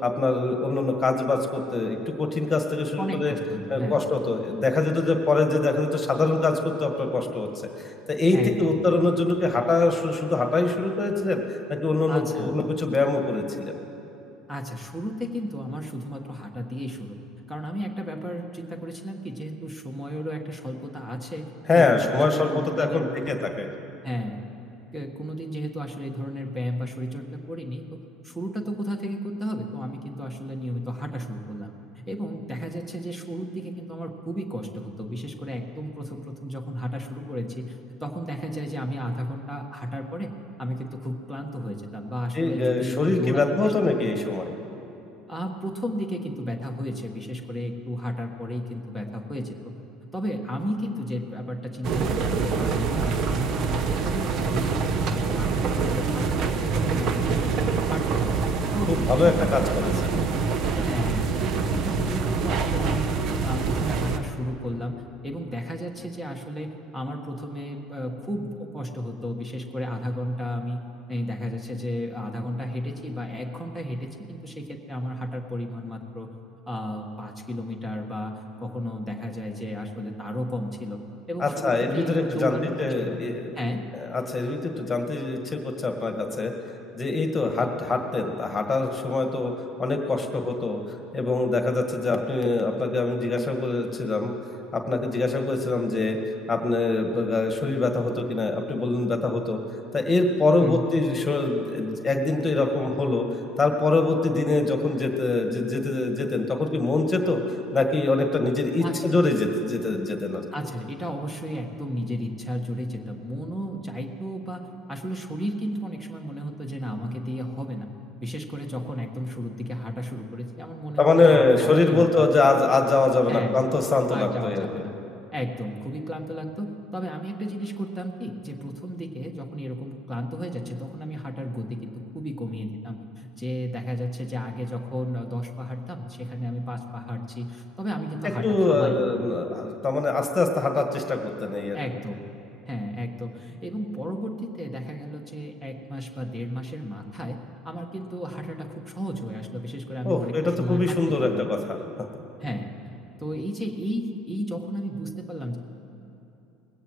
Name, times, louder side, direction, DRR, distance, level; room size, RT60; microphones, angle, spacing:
voice 1, 0.0-3.3 3.7-7.5 7.8-13.7 21.7-23.7 42.3-44.5 58.9-60.1 81.4-83.6 84.0-86.5 86.9-89.5 89.8-90.8 91.1-94.3 94.7-96.2 96.5-99.6 99.9-103.2 103.6-107.4 107.7-110.4 121.0-124.8 138.4-141.8 150.0-151.6, left 3 dB, 25° left, 4 dB, 1.6 m, -24 dB
voice 2, 3.0-4.0 8.3-8.8 12.1-12.6 14.5-17.2 17.5-23.3 24.0-24.4 24.9-27.8 28.2-40.3 40.6-44.1 45.3-49.8 50.0-57.6 57.9-60.1 60.8-63.1 63.4-70.8 71.1-76.3 76.7-81.0 81.3-83.8 100.6-101.0 108.8-109.0 110.5-114.6 114.9-117.9 118.2-122.3 123.3-123.6 124.1-124.9 125.3-139.1 141.7-142.2 142.7-147.4 147.6-151.4 152.4-155.6, equal, 10° right, 3 dB, 1.5 m, -33 dB
sound 1, 51.8-64.2, right 5 dB, 55° right, 0.9 m, -25 dB
20.5 x 16.5 x 3.1 m, 2.9 s
hypercardioid pair, 75°, 0 cm